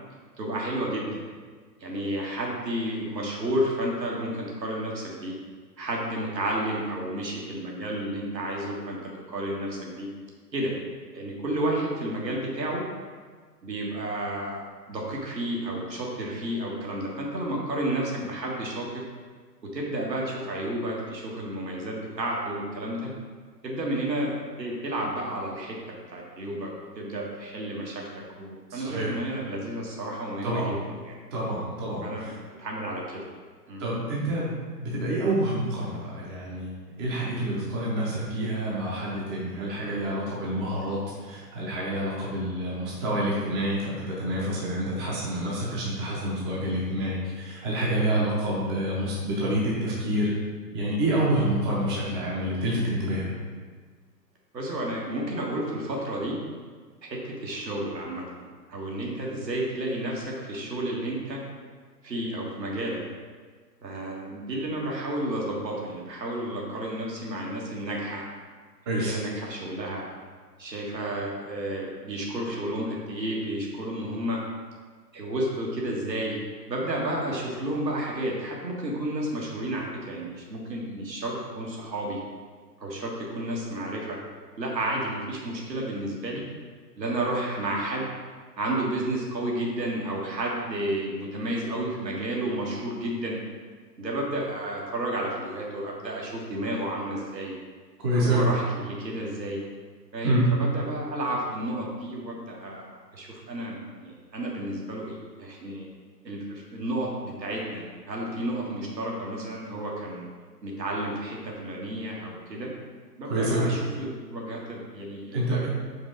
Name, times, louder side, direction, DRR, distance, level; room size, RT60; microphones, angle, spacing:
voice 1, 0.4-1.2 1.8-5.3 5.8-10.1 10.5-10.7 11.1-12.8 13.6-14.6 14.9-19.0 19.7-23.1 23.6-24.3 24.6-25.8 26.1-31.1 32.0-32.3 32.6-33.2 33.7-33.8 48.6-48.7 54.5-56.4 57.1-61.4 62.0-63.0 63.8-68.2 68.9-70.0 70.6-74.4 75.1-76.3 76.7-82.2 82.8-84.2 84.6-86.4 87.0-88.1 88.6-93.4 94.0-97.5 98.1-99.6 100.1-105.8 106.2-110.3 110.6-112.7 113.2-115.7, right 1 dB, 80° right, -2 dB, 1.7 m, -31 dB
voice 2, 28.7-29.1 30.4-30.7 31.3-32.4 33.8-34.5 34.8-50.3 50.7-53.3 68.9-69.2 98.0-98.5 100.2-100.5 113.3-113.7 115.3-115.7, right 1 dB, 15° right, -6 dB, 0.6 m, -27 dB
5.1 x 5.1 x 3.8 m, 1.5 s
figure-of-eight pair, 135°, 50 cm